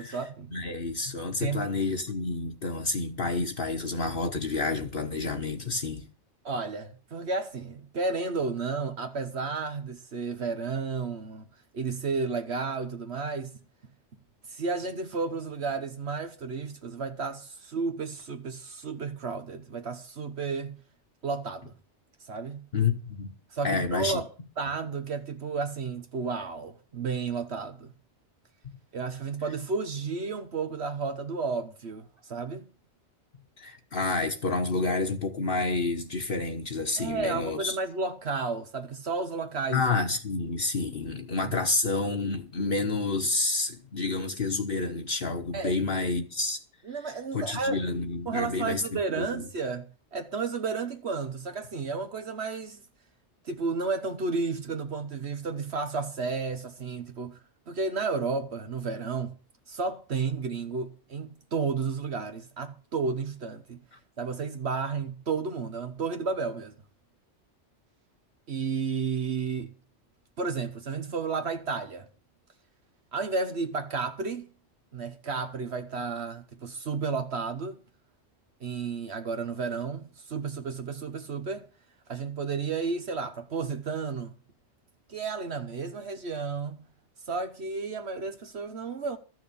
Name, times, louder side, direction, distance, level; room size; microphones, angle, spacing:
voice 1, 0.0-0.5 1.4-1.7 6.4-11.4 11.7-13.5 14.5-20.8 21.2-21.7 22.2-22.7 23.5-24.3 24.6-27.9 28.9-32.7 37.0-39.8 41.4-41.5 45.5-45.7 46.8-47.8 48.3-52.8 53.4-57.4 57.7-59.3 59.7-63.8 64.2-66.7 68.5-69.7 70.4-72.1 73.1-74.5 74.9-77.8 78.6-81.7 82.1-84.3 85.1-86.8 87.3-89.2, right 4 dB, 65° right, 1.3 m, -32 dB
voice 2, 0.5-6.1 22.7-23.3 23.6-24.2 33.6-37.8 39.7-46.6 47.3-49.5, left 3 dB, 55° left, 1.4 m, -29 dB
13.5 x 6.3 x 8.4 m
omnidirectional pair, 1.2 m